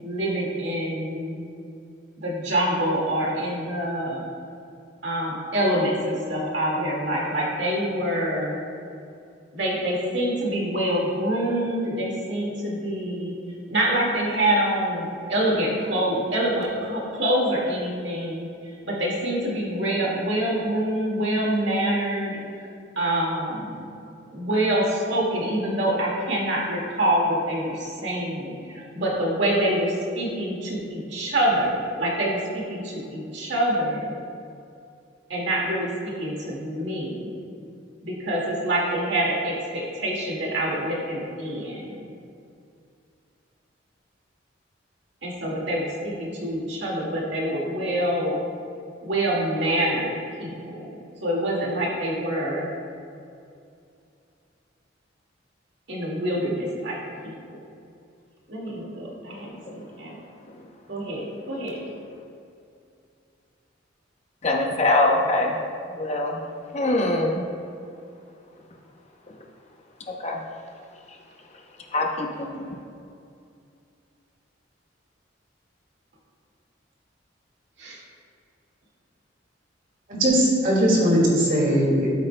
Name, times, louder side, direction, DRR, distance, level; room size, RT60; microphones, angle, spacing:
voice 1, 0.0-1.4 2.2-4.2 5.0-8.6 9.5-13.3 13.7-18.5 18.8-22.4 23.0-23.9 24.3-34.2 35.3-37.4 38.0-41.9 45.2-48.4 49.0-50.1 50.4-50.9 51.2-52.7 55.9-57.3 58.5-60.2 60.9-61.8 77.8-78.0, right 1 dB, 65° right, -3 dB, 2.0 m, -26 dB
voice 2, 64.4-65.5 65.9-66.4 66.7-67.5 69.3-69.4 70.1-70.4 71.1-71.2 71.9-72.7, left 2 dB, 35° left, 0 dB, 0.8 m, -24 dB
voice 3, 80.1-82.1, equal, 50° right, -3 dB, 2.1 m, -19 dB
13.0 x 8.1 x 2.2 m, 2.5 s
head